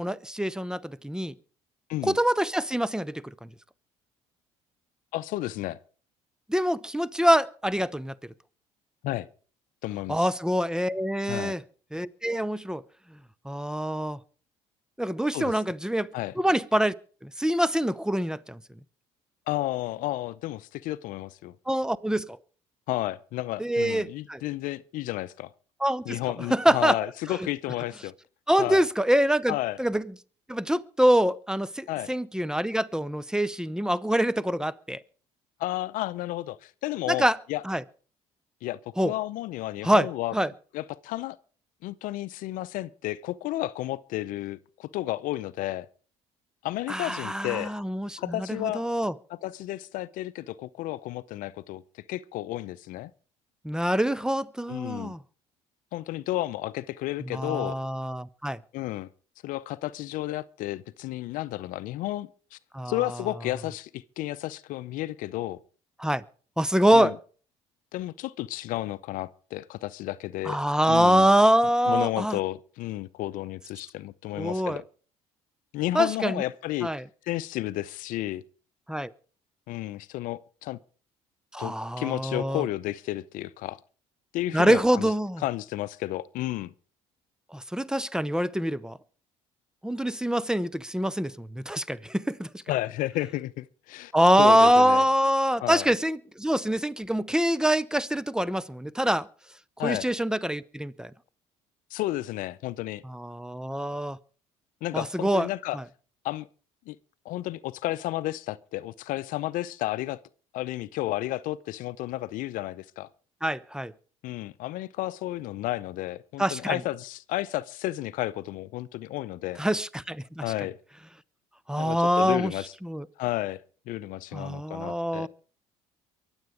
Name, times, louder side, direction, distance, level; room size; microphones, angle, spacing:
voice 1, 0.0-1.3 2.0-3.5 6.5-8.1 10.1-11.6 11.9-12.8 13.4-14.2 15.0-16.1 16.4-16.9 17.2-18.6 21.7-22.4 23.6-24.4 25.8-26.2 26.5-27.0 28.5-30.0 30.5-35.0 37.1-37.4 37.6-37.8 39.0-39.1 39.8-40.1 40.3-40.5 46.9-49.1 53.6-55.2 57.2-58.6 62.7-63.1 66.0-66.2 66.6-67.2 70.4-72.4 74.3-74.8 75.9-76.4 76.8-77.0 78.9-79.1 81.5-82.6 84.5-85.4 87.5-89.0 89.8-92.5 94.1-99.3 99.8-101.1 103.0-104.2 104.9-105.5 105.7-105.8 113.4-113.9 116.4-116.8 119.6-120.4 121.7-122.5 122.8-123.0 124.3-125.3, equal, 5° right, 0.8 m, -25 dB
voice 2, 5.1-5.8 9.0-9.3 9.8-10.3 11.3-11.5 15.3-15.5 16.1-16.3 19.5-21.5 22.9-25.5 26.1-28.1 28.6-28.8 29.5-29.8 31.9-32.1 35.6-37.6 38.6-38.8 39.0-40.3 40.7-41.4 41.8-45.9 46.6-47.7 48.2-48.9 49.3-51.8 52.1-53.1 54.7-55.1 55.9-57.8 58.7-59.1 59.4-62.6 62.9-65.6 66.9-67.1 67.9-70.6 70.9-71.3 71.9-74.8 75.7-76.9 77.3-78.4 79.7-80.8 81.6-83.8 84.3-85.1 85.4-86.7 92.7-94.1 94.4-95.1 95.6-95.9 99.8-100.1 101.9-103.0 104.8-105.8 106.2-106.5 106.9-107.0 107.2-110.2 110.5-113.1 114.2-119.6 120.4-120.8 121.8-122.7 123.2-123.6 123.9-125.3, left 16 dB, 70° left, 0.7 m, -32 dB
23.5 x 8.0 x 5.0 m
supercardioid pair, 70°, 14 cm